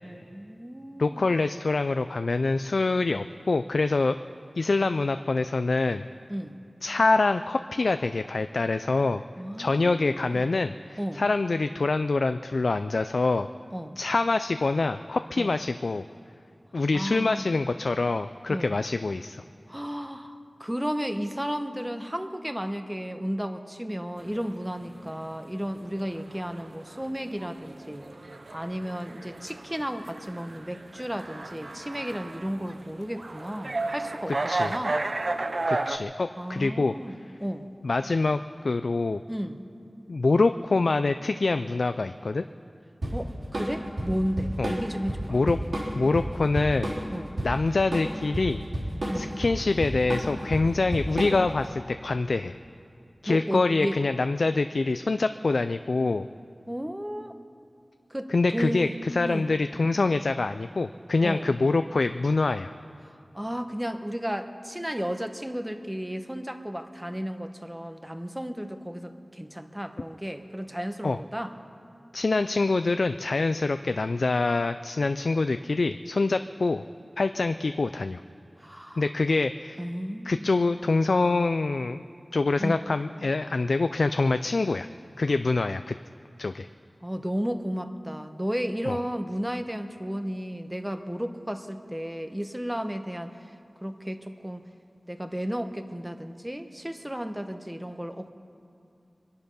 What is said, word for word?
로컬 레스토랑으로 가면은 술이 없고, 그래서 이슬람 문화권에서는 응. 차랑 커피가 되게 발달해서 저녁에 가면은 어, 사람들이 도란도란 둘러 앉아서 어. 차 마시거나 커피 어. 마시고 우리 술 아, 마시는 것처럼 그렇게 어. 마시고 있어. 그러면 이 사람들은 한국에 만약에 온다고 치면 이런 문화니까 이런 우리가 얘기하는 뭐 소맥이라든지 아니면 이제 치킨하고 같이 먹는 맥주라든지 치맥이라든지 이런 걸 모르겠구나. 할 수가 그치, 없구나. 그치. 어, 그리고 아, 어, 마지막으로 응. 모로코만의 특이한 문화가 있거든? 어, 그래? 뭔데? 어, 얘기 좀 해줘봐. 모로, 모로코는 어, 남자들끼리 응. 스킨십에 대해서 굉장히 우리가 봤을 때 관대해. 뭐, 어, 길거리에 그냥 왜? 남자들끼리 손잡고 다니고, 어? 그 근데 그게 그 동, 응. 사람들이 동성애자가 아니고 그냥 그 어. 모로코의 문화야. 아, 그냥 우리가 친한 여자친구들끼리 손잡고 막 다니는 것처럼 남성들도 거기서 괜찮다. 그런 게, 그런 자연스러운 어, 거다. 친한 친구들은 자연스럽게 남자 친한 친구들끼리 손잡고 팔짱 끼고 다녀. 근데 그게 음, 그쪽 동성 쪽으로 음. 생각하면 안 되고 그냥 정말 친구야. 그게 문화야, 그쪽에. 어, 너무 고맙다. 너의 어, 이런 문화에 대한 조언이 내가 모로코 갔을 때 이슬람에 대한 그렇게 조금 내가 매너 없게 군다든지 실수를 한다든지 이런 걸 어,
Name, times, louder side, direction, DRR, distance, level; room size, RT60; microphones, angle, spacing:
voice 1, 0.0-1.3 6.3-6.6 9.4-10.5 11.0-11.2 13.7-13.9 15.4-15.5 16.9-17.5 18.5-18.7 19.7-28.1 28.5-34.3 34.6-35.0 36.4-37.7 39.3-39.6 43.1-45.4 47.1-47.4 49.1-49.3 53.3-54.0 56.7-57.4 58.1-58.9 59.3-59.5 61.2-61.5 63.0-71.5 78.6-79.1 79.8-80.5 82.6-82.8 87.0-93.5 93.8-94.6 95.0-98.3, equal, 10° right, 7 dB, 1.0 m, -33 dB
voice 2, 1.0-4.2 4.6-6.1 6.8-9.2 9.6-13.5 14.0-16.1 16.7-19.4 34.5-34.7 35.7-36.9 37.8-39.2 40.1-42.4 44.6-44.7 45.3-45.6 45.9-46.9 47.4-48.6 49.1-52.5 53.2-56.3 58.3-62.7 71.0-71.2 72.1-76.8 77.2-78.2 79.0-79.8 80.2-82.0 82.3-84.9 85.2-85.9 86.4-86.7 88.9-89.0, left 3 dB, 80° left, 10 dB, 0.3 m, -25 dB
sound 1, 24.2-36.0, right 2 dB, 60° right, 0.6 m, -34 dB
Drum kit / Drum, 43.0-51.6, right 1 dB, 85° right, 3.7 m, -31 dB
24.0 x 10.5 x 5.5 m, 2.5 s
wide cardioid pair, 65°, 0 cm